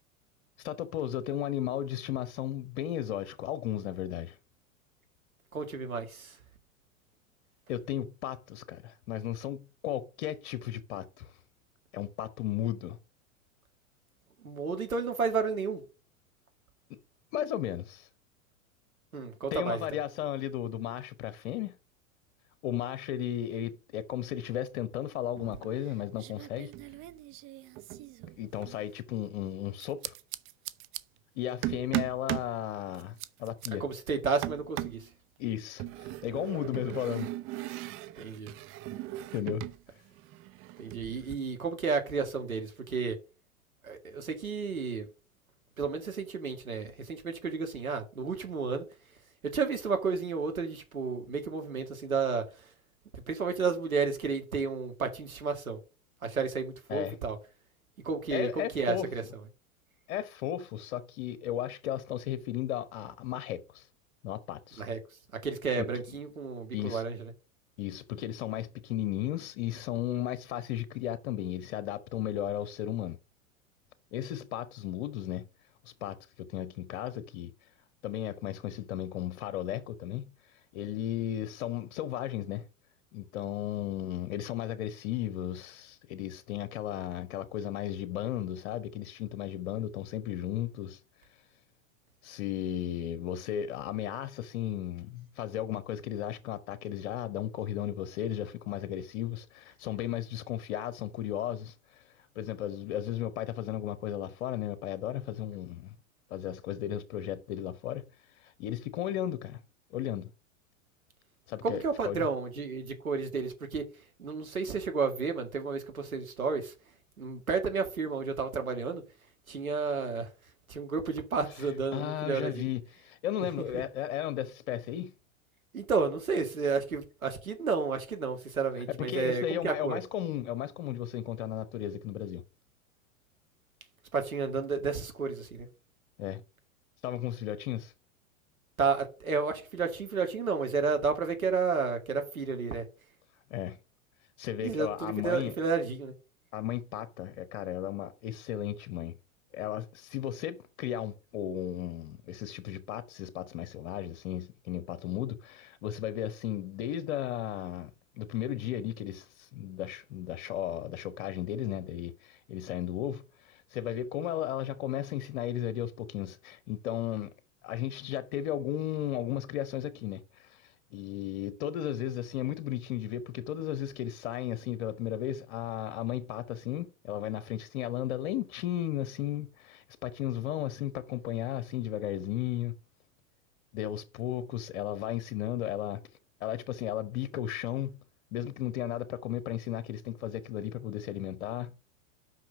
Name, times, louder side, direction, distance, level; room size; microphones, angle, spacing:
voice 1, 0.6-4.4 7.7-11.4 11.9-13.0 17.3-18.1 19.5-21.8 22.6-26.7 28.4-30.1 31.3-33.8 35.4-37.3 39.3-39.6 56.9-57.2 58.3-59.1 60.1-63.9 64.2-64.8 65.8-65.9 66.7-67.0 67.8-73.2 74.1-75.5 75.8-77.5 78.0-82.6 83.1-91.0 92.2-105.9 106.3-109.6 109.9-110.3 111.5-112.2 121.9-125.1 128.9-132.4 136.2-136.4 137.0-137.9 143.5-143.8 144.4-145.5 146.5-149.2 149.5-167.3 167.6-182.7 183.7-186.0 186.4-188.0 188.3-191.7, left 12 dB, 55° left, 1.0 m, -35 dB
voice 2, 5.5-6.4 14.4-15.8 19.1-19.8 33.8-35.1 38.2-38.5 40.8-43.2 43.8-45.1 45.8-48.9 49.4-52.7 53.1-55.8 56.2-57.4 58.0-59.2 64.8-67.3 111.6-116.7 117.2-119.0 119.5-120.3 120.7-122.7 123.7-123.8 125.7-130.0 134.1-135.7 138.8-142.9 144.6-146.1, right 5 dB, 85° right, 2.2 m, -32 dB
mysounds-Nolwenn-ciseaux, 25.4-25.9 26.2-28.8 29.8-31.0 31.6-32.5 32.9-33.7 34.4-35.1 35.8-39.8 40.1-41.3, right 15 dB, 30° right, 0.5 m, -38 dB
6.0 x 5.7 x 7.1 m
hypercardioid pair, 95°, 41 cm